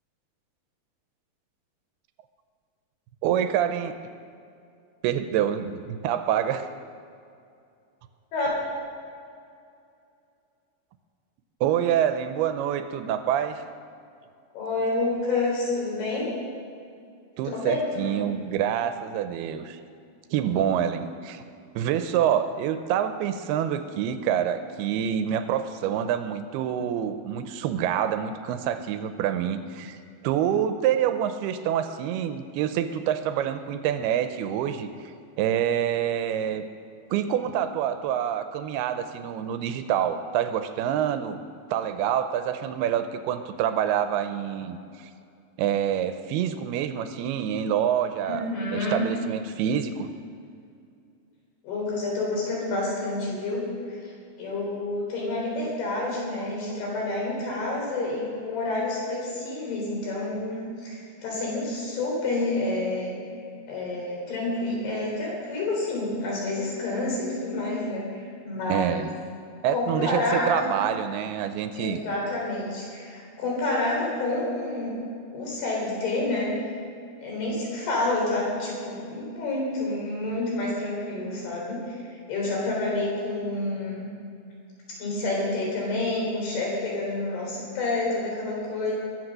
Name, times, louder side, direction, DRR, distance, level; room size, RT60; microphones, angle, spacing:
voice 1, 3.2-3.9 5.0-6.7 11.6-13.6 17.4-19.8 20.3-21.4 21.8-30.0 30.2-34.9 35.4-36.6 37.1-41.4 41.7-44.8 45.6-48.5 48.7-50.1 68.7-69.1 69.6-72.0, right 9 dB, 90° right, 9 dB, 2.6 m, -26 dB
voice 2, 14.5-16.3 17.4-18.2 48.2-49.1 51.6-54.1 54.4-63.2 63.7-69.0 69.7-70.7 71.8-75.0 75.3-76.5 77.2-84.1 85.0-88.9, left 2 dB, 75° left, -3 dB, 5.9 m, -29 dB
21.5 x 7.4 x 6.5 m, 2.4 s
omnidirectional pair, 4.6 m